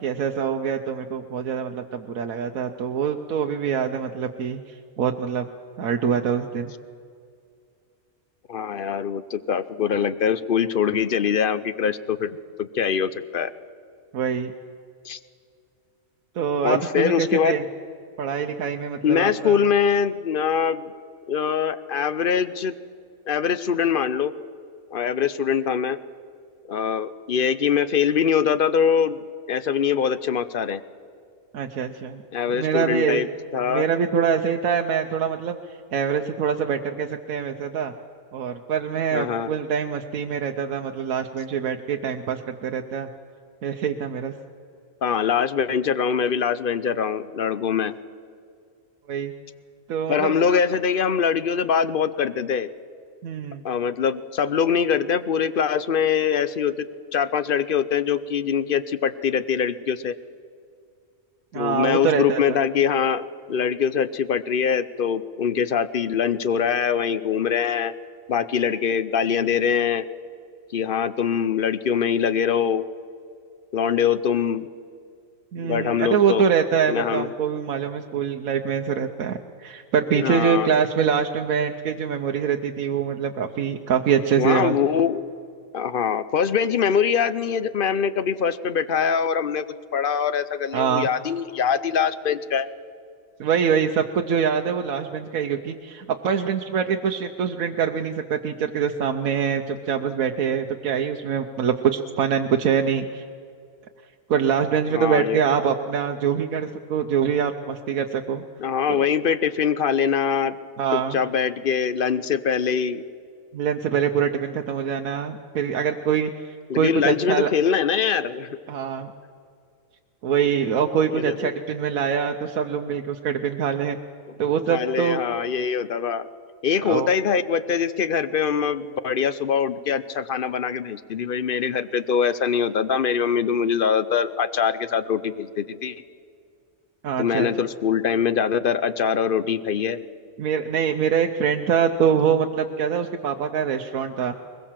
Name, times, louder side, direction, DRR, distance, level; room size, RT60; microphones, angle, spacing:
voice 1, 0.0-4.6 5.0-5.5 5.8-6.7 14.1-14.5 16.4-17.6 18.2-19.6 31.5-33.2 33.7-35.6 35.9-37.9 38.3-43.1 43.6-44.3 49.1-49.3 49.9-50.6 53.2-53.6 61.5-62.4 75.5-84.7 90.7-91.1 93.4-103.2 104.3-108.4 108.9-109.0 110.8-111.2 113.5-117.5 118.7-119.1 120.2-124.0 124.4-125.2 126.8-127.1 137.0-137.5 140.4-144.3, right 7 dB, 85° right, 3 dB, 1.3 m, -24 dB
voice 2, 8.5-13.5 15.0-15.2 16.6-17.6 19.0-20.9 21.3-22.7 23.3-24.3 24.9-26.0 26.7-29.2 29.5-30.8 32.3-33.3 33.5-33.8 39.1-39.5 45.0-47.9 50.1-52.7 53.6-56.9 57.1-60.1 61.5-67.9 68.3-70.1 70.7-72.9 73.7-74.7 75.6-76.4 76.9-77.3 80.1-80.8 84.4-85.2 85.7-89.6 89.9-92.7 104.9-105.4 108.6-110.6 110.9-113.0 116.7-118.6 121.1-121.5 124.7-126.3 126.6-136.0 137.2-140.0, left 7 dB, 50° left, 14 dB, 0.7 m, -23 dB
22.0 x 21.0 x 7.5 m, 2.3 s
omnidirectional pair, 1.4 m